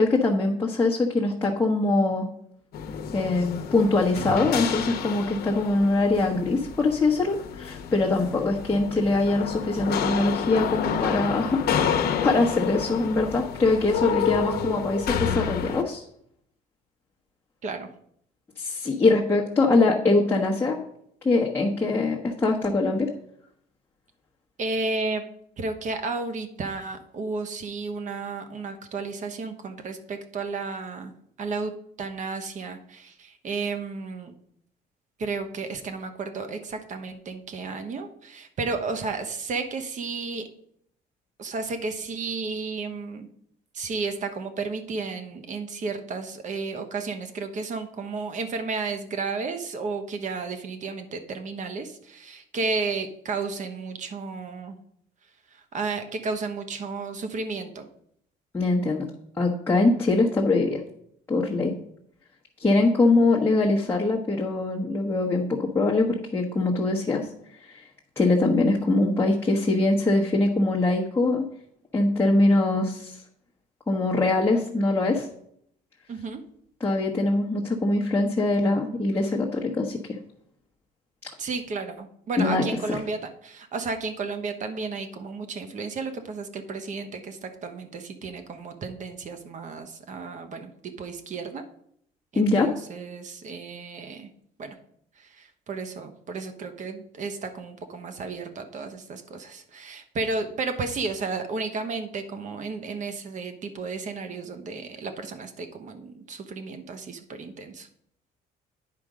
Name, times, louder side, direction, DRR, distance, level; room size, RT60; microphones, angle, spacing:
voice 1, 0.0-2.3 3.1-16.0 18.6-20.8 21.2-23.1 58.5-59.0 59.4-60.8 61.3-61.7 62.6-67.3 67.6-67.8 68.2-71.4 71.9-73.2 73.9-75.3 76.8-80.2 81.2-81.3 82.4-83.0 92.4-92.7, left 2 dB, 15° left, -3 dB, 1.1 m, -23 dB
sound 1, 2.7-15.8, left 7 dB, 65° left, 0.9 m, -29 dB
voice 2, 24.6-25.2 25.6-31.1 31.4-31.7 32.0-34.3 35.2-40.5 41.4-43.3 43.7-54.8 55.5-57.9 76.1-76.4 81.4-91.6 92.3-94.3 94.6-94.7 95.2-107.9, right 4 dB, 45° right, 7 dB, 1.2 m, -33 dB
9.7 x 5.2 x 5.0 m, 0.70 s
cardioid pair, 110°, 17 cm